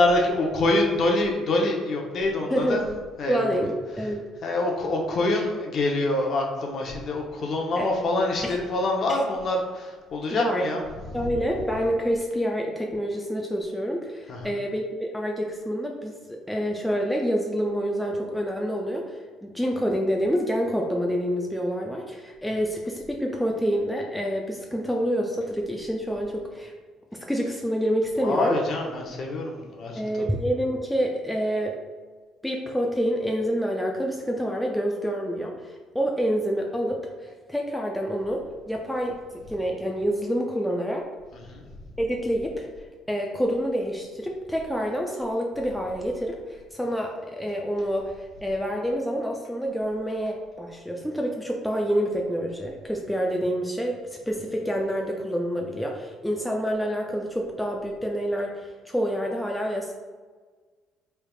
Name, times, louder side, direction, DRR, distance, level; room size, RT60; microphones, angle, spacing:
voice 1, 0.0-2.8 3.2-3.4 4.4-10.8 11.1-11.3 14.3-14.5 28.2-30.3 41.4-41.6, left 2 dB, 45° left, 0 dB, 0.7 m, -25 dB
voice 2, 3.3-4.2 7.8-7.9 8.4-8.6 9.1-9.2 10.3-10.7 11.1-26.7 27.1-28.6 30.0-31.7 32.4-38.4 38.7-39.2 39.5-41.1 42.0-42.7 43.1-54.0 54.3-59.9, equal, 5° left, 0 dB, 0.4 m, -27 dB
4.5 x 3.3 x 2.3 m, 1.5 s
cardioid pair, 125°, 0 cm